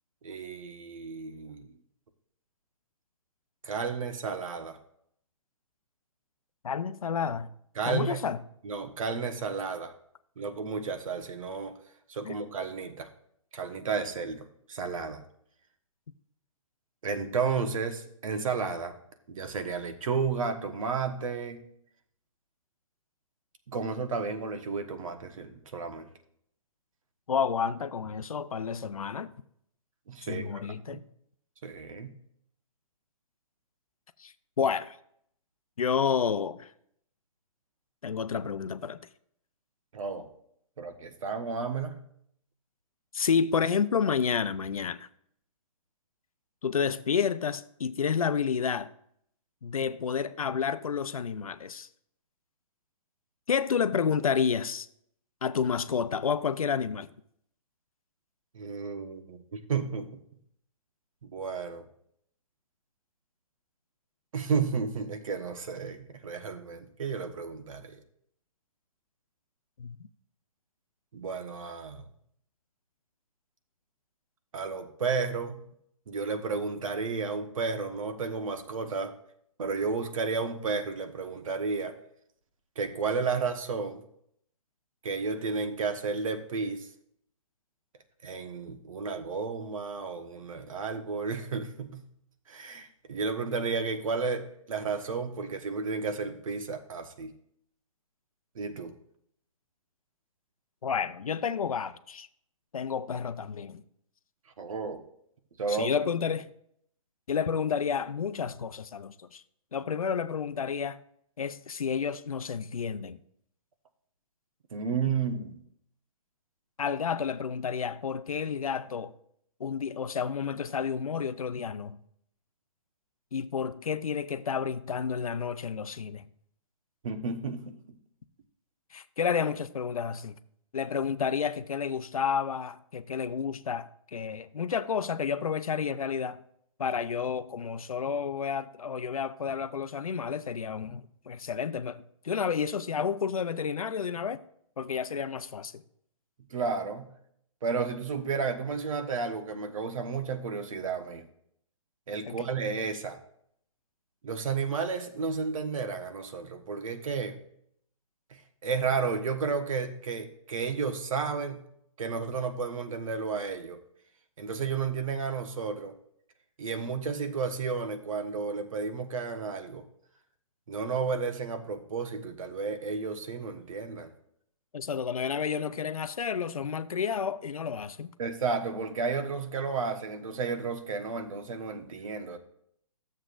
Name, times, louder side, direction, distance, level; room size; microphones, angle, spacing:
voice 1, 0.2-1.6 3.6-4.8 7.8-8.2 8.6-9.9 10.4-11.7 12.1-13.1 13.5-15.2 17.0-19.0 19.3-21.6 23.7-26.1 30.1-30.6 30.9-31.0 31.6-32.2 39.9-40.3 40.8-42.0 58.5-60.1 61.2-61.8 64.3-68.0 71.1-72.0 74.5-75.7 76.1-79.1 79.6-81.9 82.8-84.0 85.0-86.9 88.2-92.0 92.5-97.3 98.5-99.0 104.6-105.0 105.6-105.9 114.7-115.6 127.0-127.8 146.5-147.1 147.6-151.2 152.1-153.2 154.2-157.4 158.3-161.7 162.0-163.8 164.4-165.9 166.6-169.9 170.7-174.1 178.2-182.4, right 5 dB, 70° right, 1.2 m, -32 dB
voice 2, 6.6-7.5 7.8-8.4 12.2-12.4 27.3-29.3 30.3-31.0 34.2-35.0 35.8-36.7 38.0-39.0 43.1-45.1 46.6-48.9 49.6-51.9 53.5-54.9 55.4-57.1 69.8-70.0 100.8-102.3 102.7-103.8 105.7-106.5 107.3-109.4 109.7-111.0 111.4-113.2 116.8-119.1 119.6-122.0 123.3-126.2 128.9-130.4 130.7-136.4 136.8-144.4 144.8-145.8 152.3-152.5 174.7-178.1, left 6 dB, 90° left, 0.6 m, -30 dB
12.5 x 7.4 x 2.5 m
hypercardioid pair, 145°, 18 cm